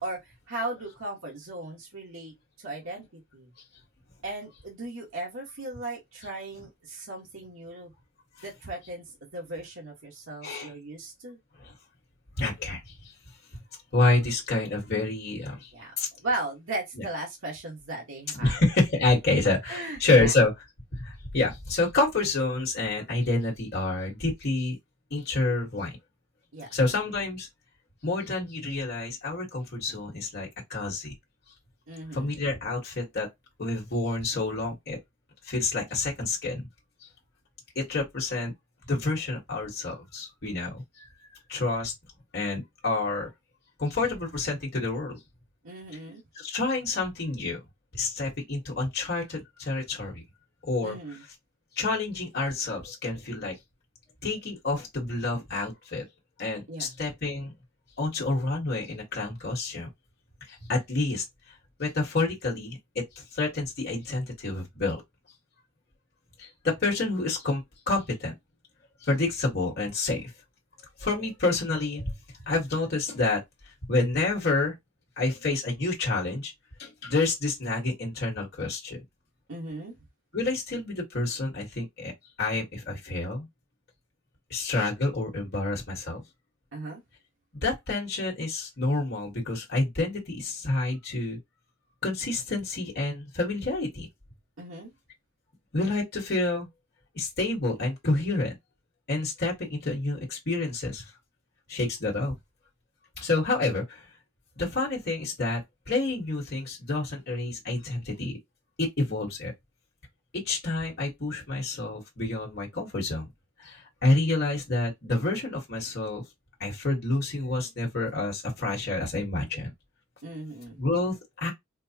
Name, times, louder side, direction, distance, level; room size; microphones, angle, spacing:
voice 1, 0.0-3.5 4.2-7.9 8.4-9.0 9.3-11.4 15.7-15.9 16.2-18.6 19.7-20.3 26.5-26.7 31.9-32.4 45.6-46.2 50.8-51.2 56.7-56.9 79.5-79.9 86.7-87.0 94.6-94.9 120.2-120.8, right 2 dB, 70° right, 1.4 m, -37 dB
voice 2, 12.4-12.9 13.9-15.7 16.0-16.1 16.9-17.0 18.3-20.5 20.9-24.7 25.1-25.9 26.7-27.5 28.0-31.1 32.1-33.3 33.6-35.0 35.5-36.6 37.7-38.5 38.9-41.1 41.5-41.9 42.3-43.3 43.8-45.2 46.4-47.6 47.9-50.2 50.6-50.9 51.8-53.6 54.2-56.0 56.4-57.5 58.0-59.9 60.5-61.2 61.8-63.0 63.3-65.0 66.4-68.3 69.0-70.3 71.0-72.1 72.4-73.4 73.8-74.7 75.2-76.5 76.8-79.0 80.3-82.1 82.4-83.5 84.5-86.2 87.6-91.4 92.0-94.1 95.7-96.7 97.1-98.5 99.1-101.0 101.7-102.3 103.2-104.0 104.6-105.6 105.9-108.4 108.8-109.5 110.3-113.3 113.6-116.2 116.6-119.7 120.8-121.5, left 2 dB, 50° left, 1.3 m, -28 dB
4.6 x 2.1 x 2.8 m
head